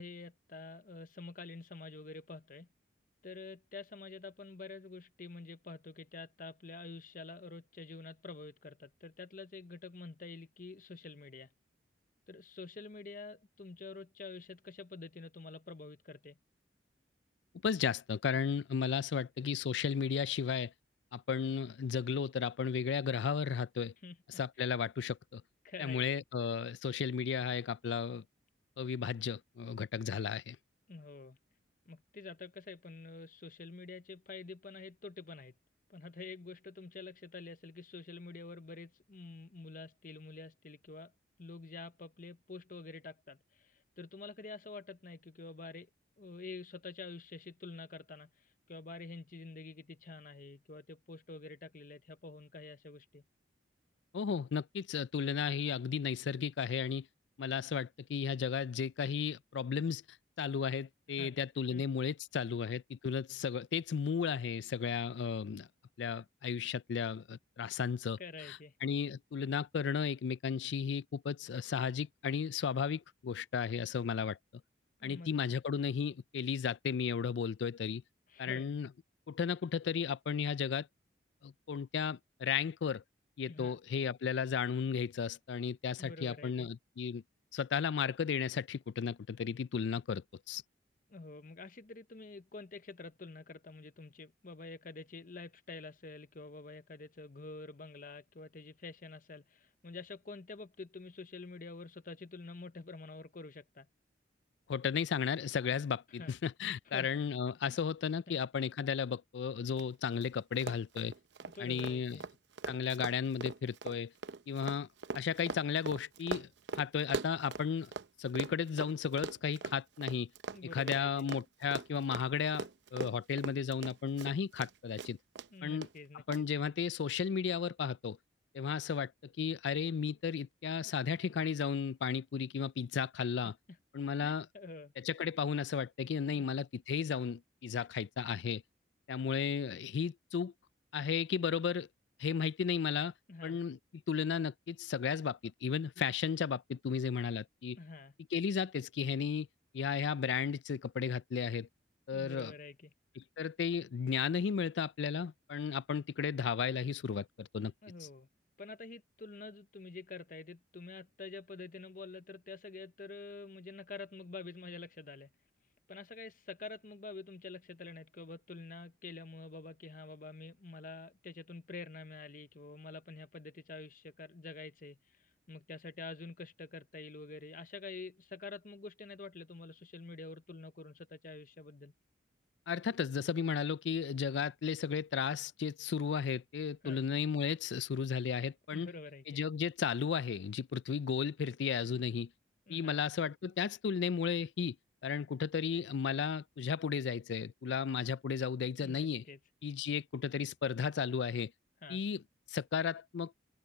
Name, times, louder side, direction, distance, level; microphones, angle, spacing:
voice 1, 0.0-2.7 3.2-11.5 12.3-16.4 24.0-24.2 25.6-26.2 30.9-31.4 31.9-35.5 35.9-41.1 41.4-45.9 46.2-53.2 61.2-61.4 61.7-61.8 62.5-62.6 68.2-68.7 75.0-75.6 78.3-78.7 83.5-83.8 86.0-86.7 91.1-103.9 106.2-106.3 106.9-107.1 107.7-107.8 108.3-108.4 111.5-112.2 120.5-121.3 125.5-126.5 133.2-133.3 134.2-134.9 136.3-136.4 143.3-143.6 147.8-148.1 152.1-152.9 157.8-158.3 158.6-165.3 165.9-181.9 186.8-187.0 188.7-189.2 192.7-193.0 198.8-199.4 201.8-202.0, left 3 dB, 45° left, 0.7 m, -48 dB
voice 2, 17.6-20.7 21.1-23.9 24.4-25.4 25.8-28.2 28.8-30.6 54.1-57.1 57.4-60.0 60.4-65.7 66.0-68.2 68.5-74.4 75.0-78.0 78.4-78.9 79.3-80.9 81.4-83.0 83.4-87.2 87.5-90.6 104.7-111.1 111.6-112.2 112.7-114.1 114.5-114.9 115.1-116.5 116.7-117.9 118.2-120.3 120.7-125.2 125.6-125.9 126.3-128.2 128.5-129.1 129.4-133.5 133.9-134.5 135.0-138.6 139.1-140.5 140.9-141.9 142.2-143.1 143.4-143.8 144.1-147.8 148.3-149.5 149.7-151.7 152.1-152.5 153.2-157.7 182.7-188.9 189.3-192.3 192.7-194.8 195.0-199.2 199.6-201.5 201.9-202.2 202.5-203.3, left 7 dB, 75° left, 0.4 m, -34 dB
Run, 109.8-109.9 110.1-110.3 110.6-118.1 118.4-124.7 125.0-125.5 125.8-125.9 126.3-126.4, right 4 dB, 70° right, 0.7 m, -41 dB
head